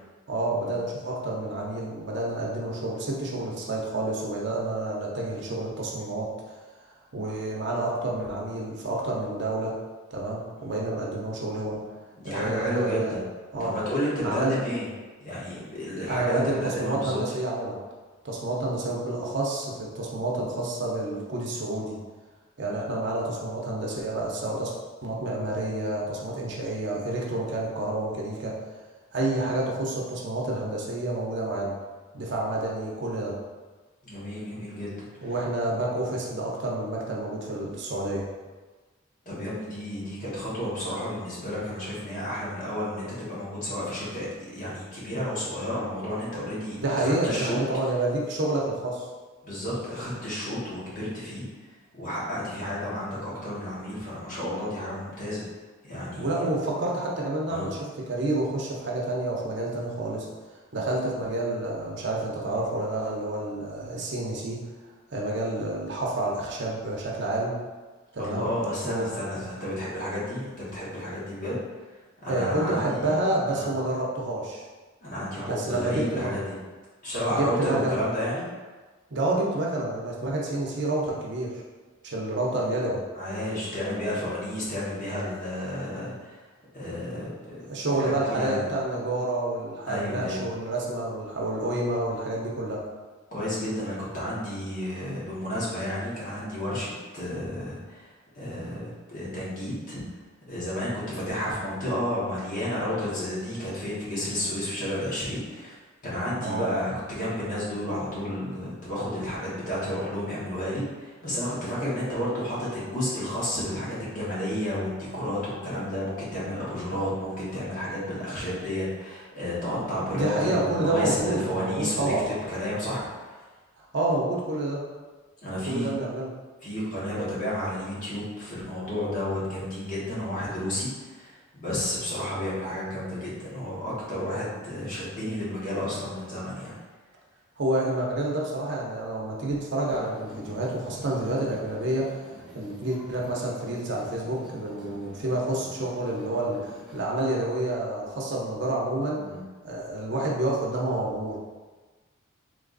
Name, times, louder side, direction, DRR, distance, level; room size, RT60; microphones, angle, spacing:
voice 1, 0.3-6.5 7.1-9.7 10.1-11.8 12.2-13.2 13.5-13.8 14.2-14.5 16.1-17.8 18.2-22.0 22.6-24.7 25.0-28.5 29.1-31.7 32.1-33.4 35.2-38.3 46.8-49.1 56.1-60.3 60.7-64.6 65.1-67.5 68.1-68.5 68.8-69.1 69.3-69.4 72.3-74.7 75.4-76.4 77.3-78.0 79.1-81.5 82.0-83.0 87.7-92.8 106.4-106.7 119.7-122.3 123.8-124.8 125.7-126.3 137.6-142.2 142.5-149.2 149.6-151.4, right 2 dB, 60° right, -3 dB, 0.8 m, -29 dB
voice 2, 12.1-13.2 13.6-14.9 15.2-17.2 22.7-22.8 34.0-35.3 39.2-47.6 49.4-51.4 51.9-55.4 55.8-56.4 57.5-57.7 68.2-71.6 72.2-73.1 73.5-73.7 75.0-76.5 77.0-78.4 83.1-86.4 86.7-87.7 88.0-88.7 89.9-90.4 93.3-100.0 100.5-105.7 106.0-123.4 125.4-125.9 126.6-136.8 149.1-149.4, left 1 dB, 40° left, -8 dB, 1.4 m, -31 dB
sound 1, 139.8-147.1, equal, 5° right, 0.8 m, -47 dB
3.3 x 3.1 x 3.9 m, 1.3 s
head